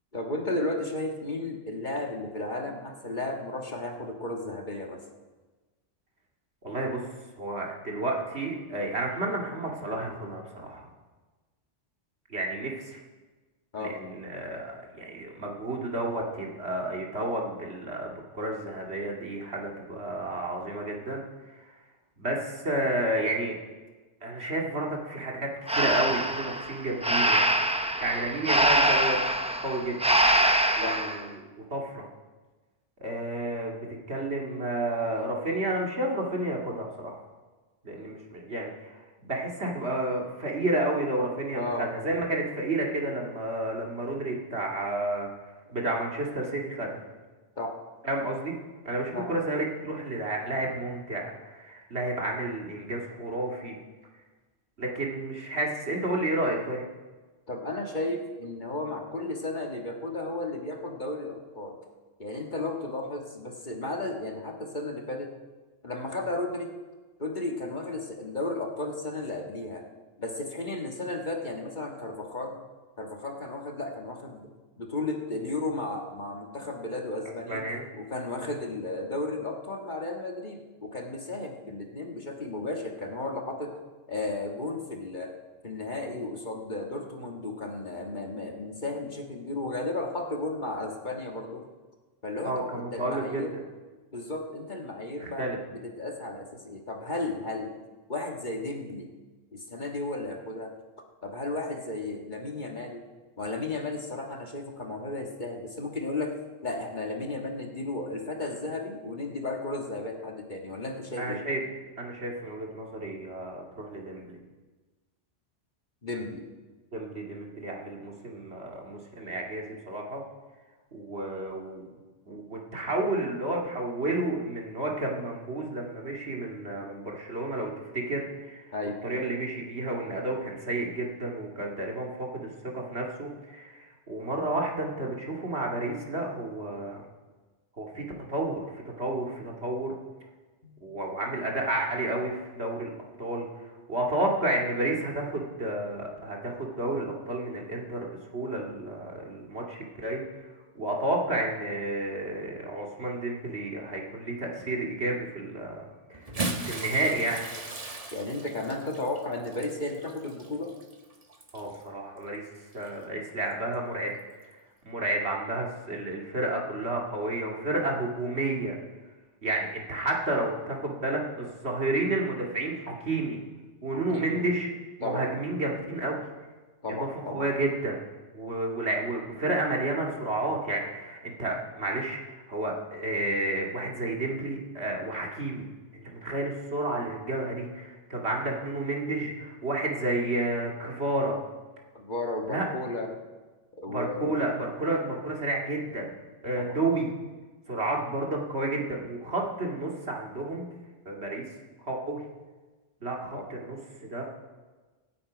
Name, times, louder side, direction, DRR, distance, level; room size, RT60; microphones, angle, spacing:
voice 1, 0.1-5.0 13.7-14.0 30.8-31.0 41.5-41.9 47.6-47.8 49.1-49.4 57.5-61.8 62.2-65.3 65.8-66.7 67.2-69.8 70.2-72.6 73.0-74.5 74.8-77.6 77.9-83.7 84.1-85.3 85.6-91.6 92.2-93.5 94.1-97.7 98.1-99.1 99.5-100.7 101.2-103.0 103.4-106.4 106.6-111.4 116.0-116.5 128.7-129.0 140.6-140.8 158.1-160.7 173.9-174.5 175.0-175.3 176.8-177.5 191.9-193.1 193.8-194.4 196.6-196.8 203.3-203.5, left 2 dB, 45° left, 1 dB, 1.8 m, -34 dB
voice 2, 6.6-7.0 7.4-10.9 12.3-13.0 13.8-21.5 22.2-23.6 24.2-29.2 29.6-30.0 30.8-31.3 31.6-32.1 33.0-37.2 37.8-45.3 45.7-47.0 48.0-48.6 48.8-53.8 54.8-56.8 77.5-77.8 78.3-78.4 92.4-93.6 95.2-95.6 111.2-111.6 112.0-114.4 116.9-120.2 120.9-121.8 122.3-128.7 129.0-137.0 137.8-139.9 140.8-142.9 143.2-150.2 150.7-155.8 156.1-156.3 156.6-157.4 161.5-162.4 162.7-164.1 164.5-164.6 164.9-168.8 169.4-173.4 173.8-174.7 175.0-176.2 177.0-178.0 178.3-185.7 185.9-191.4 192.5-192.6 193.9-196.1 196.4-197.1 197.7-200.7 201.1-201.5 201.8-202.2 203.0-203.8 204.1-204.2, right 2 dB, 65° right, -1 dB, 2.4 m, -31 dB
Breathing, 25.7-31.2, right 1 dB, 5° right, 0.5 m, -24 dB
Bathtub (filling or washing) / Splash splatter, 156.1-161.8 162.7-162.9 164.3-164.4, right 2 dB, 35° right, 1.3 m, -37 dB
24.5 x 8.7 x 5.0 m, 1.3 s
omnidirectional pair, 1.2 m